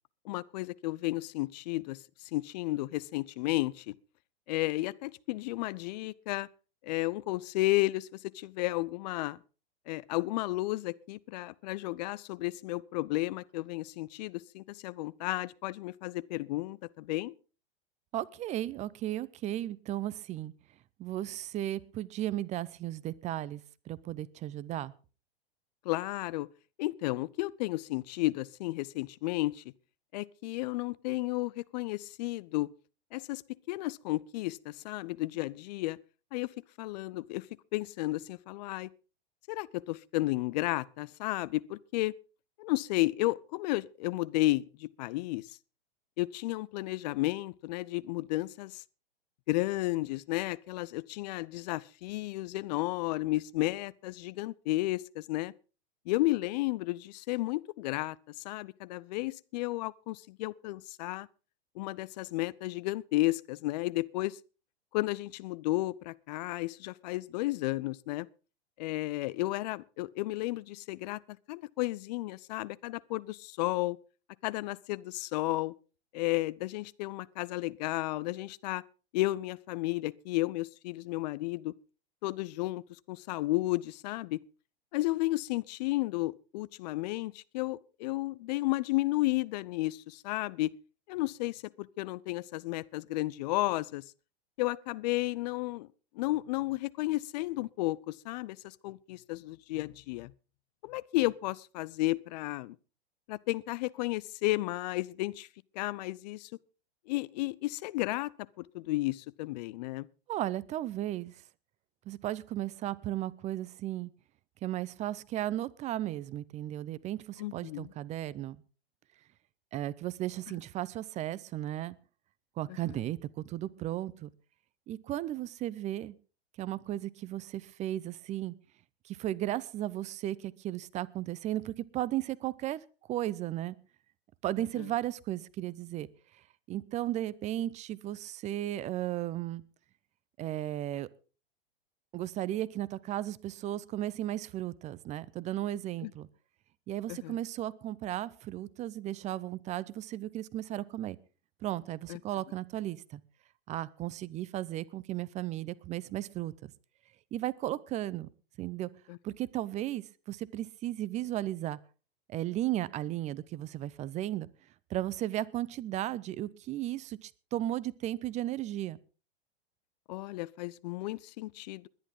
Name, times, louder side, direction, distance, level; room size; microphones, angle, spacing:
voice 1, 0.2-2.0 2.3-3.9 4.5-6.5 6.8-9.4 9.9-17.3 25.8-26.5 26.8-29.6 30.1-32.7 33.1-33.4 33.7-36.0 36.3-36.5 36.8-37.5 37.7-38.9 39.5-42.1 42.6-45.5 46.2-48.8 49.5-55.5 56.1-61.3 61.8-64.4 64.9-68.3 68.8-71.2 71.5-74.0 74.4-75.8 76.1-78.8 79.1-81.8 82.2-84.4 84.9-90.7 91.1-94.0 94.6-95.9 96.1-100.3 100.8-102.8 103.3-105.5 105.7-106.5 107.1-108.3 108.6-110.1 117.4-117.9 120.5-120.6 122.7-123.0 134.8-134.9 146.0-146.1 147.1-147.4 152.1-152.2 159.1-159.2 170.1-171.9, left 19 dB, 40° left, 0.6 m, -33 dB
voice 2, 18.1-20.5 21.0-23.6 23.9-24.9 110.3-111.3 112.1-114.1 114.6-118.6 119.7-121.9 122.6-124.3 124.9-126.1 126.6-128.5 129.1-132.8 133.1-133.8 134.4-136.1 136.7-139.6 140.4-141.1 142.1-146.3 146.9-151.2 151.6-153.2 153.7-156.5 157.3-158.3 158.6-158.9 159.2-161.8 162.3-164.5 164.9-169.0, right 13 dB, 20° right, 0.6 m, -35 dB
21.0 x 11.0 x 3.8 m
figure-of-eight pair, 105°, 31 cm